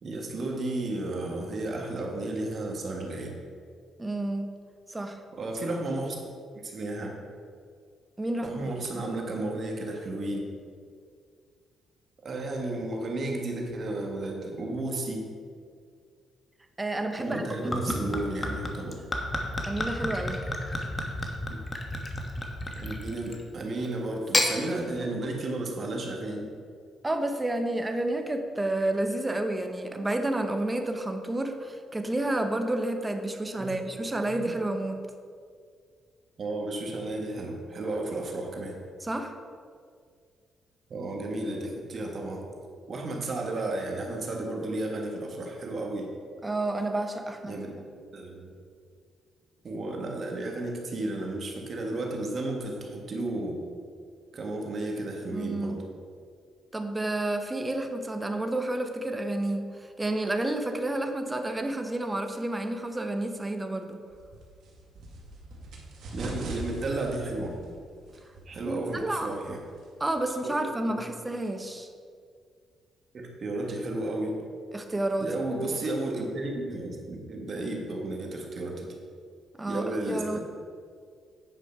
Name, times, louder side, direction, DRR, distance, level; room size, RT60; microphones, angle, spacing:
voice 1, 0.0-3.4 5.3-6.2 6.5-7.1 8.4-10.4 12.2-15.2 17.2-19.0 22.7-26.5 33.6-33.9 36.4-38.8 40.9-42.5 42.9-46.1 47.4-47.8 48.1-48.5 49.6-53.6 54.3-55.8 66.1-67.6 68.4-69.6 70.9-71.0 73.1-74.4 75.2-78.9 79.6-80.4, right 2 dB, 45° right, 1 dB, 1.6 m, -33 dB
voice 2, 4.0-4.5 4.9-5.2 8.2-8.5 8.9-9.0 16.8-17.4 17.7-17.8 19.6-20.4 27.0-35.0 39.0-39.4 46.4-47.6 55.3-55.8 56.7-64.0 68.7-69.3 70.0-71.9 74.7-75.3 79.6-80.4, right 1 dB, 15° right, 6 dB, 0.9 m, -30 dB
Gurgling / Chink clink / Liquid, 17.3-23.5 24.1-24.5, left 1 dB, 25° left, 1.2 m, -31 dB
running grizzly, 64.1-70.2, right 1 dB, 70° right, 1.7 m, -42 dB
9.3 x 5.1 x 5.8 m, 2.1 s
cardioid pair, 90°, 0 cm